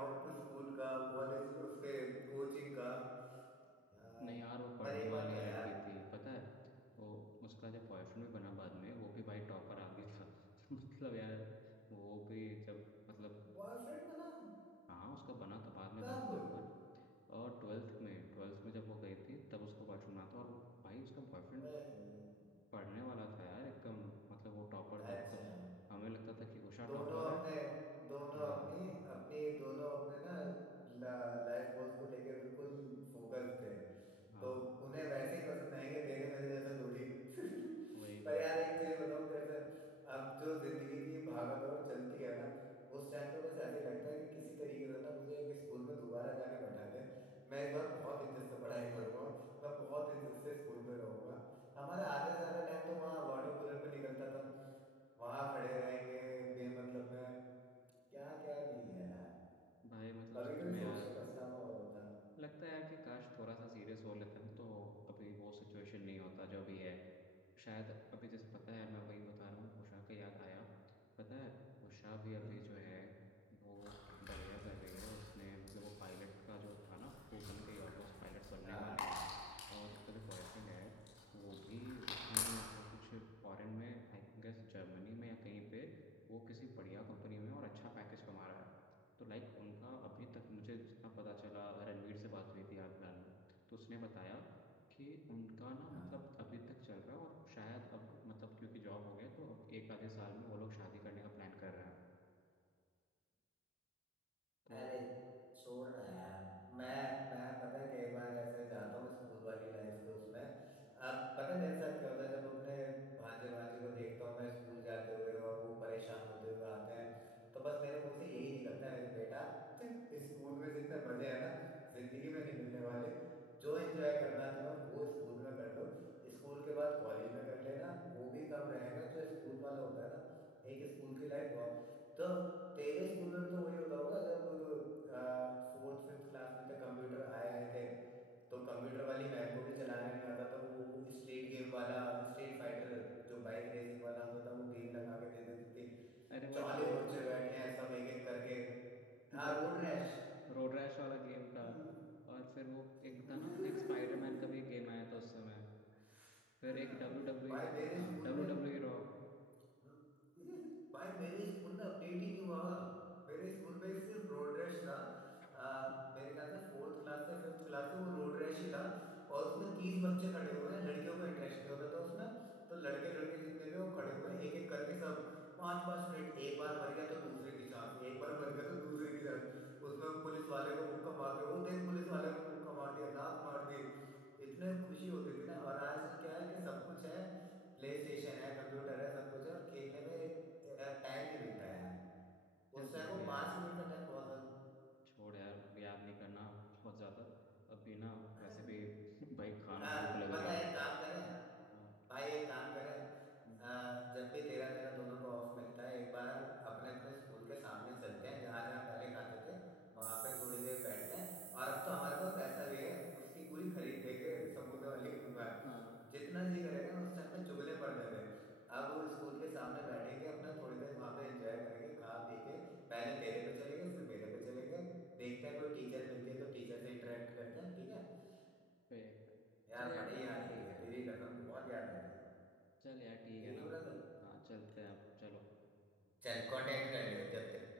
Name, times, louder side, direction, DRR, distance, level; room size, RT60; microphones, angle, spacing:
voice 1, 0.0-3.1 3.9-4.4 4.8-5.7 13.6-14.5 16.0-16.5 21.6-22.4 25.0-25.7 26.8-27.7 28.0-33.8 34.4-39.7 40.0-42.6 42.9-47.1 47.5-51.4 51.8-54.6 55.2-57.4 58.1-59.4 60.3-62.2 72.4-72.7 78.6-79.0 95.8-96.1 104.7-105.1 105.5-117.2 117.5-121.7 121.9-123.2 123.6-126.0 126.2-130.3 130.6-131.8 132.2-132.5 132.8-138.0 138.5-146.0 146.5-148.8 149.3-150.2 151.6-152.0 153.1-154.5 156.0-156.4 156.7-157.1 157.5-158.6 159.8-160.0 160.4-162.9 163.3-165.1 165.5-175.3 175.6-184.1 184.4-187.4 187.8-192.0 192.7-194.5 198.3-198.7 199.8-201.4 202.1-203.1 203.6-209.6 210.0-215.6 216.0-218.4 218.7-228.1 229.7-232.2 233.4-234.0 236.2-237.6, right 1 dB, 5° right, -2 dB, 5.6 m, -46 dB
voice 2, 4.2-6.5 7.0-10.3 10.6-13.3 14.9-16.6 16.9-21.7 22.7-25.4 25.9-27.5 28.3-28.7 34.3-34.7 37.9-38.4 59.8-60.4 60.7-61.2 62.4-67.0 67.6-70.7 71.2-71.5 71.8-73.1 73.5-80.9 81.3-85.9 86.3-88.7 89.2-93.3 93.7-94.5 95.0-102.0 104.7-105.0 146.3-147.0 149.3-149.6 150.5-151.8 152.3-155.7 156.6-159.1 192.8-193.6 195.1-197.3 197.7-198.9 199.2-200.6 201.7-202.0 203.4-203.6 209.9-210.2 215.6-216.1 228.9-229.2 229.8-230.8 232.8-233.7 234.2-235.4, left 1 dB, 45° left, 2 dB, 2.6 m, -51 dB
sound 1, 73.7-82.8, left 4 dB, 60° left, 7.3 m, -50 dB
sound 2, 210.0-214.7, right 12 dB, 90° right, 2.4 m, -53 dB
27.5 x 16.5 x 8.6 m, 2.2 s
head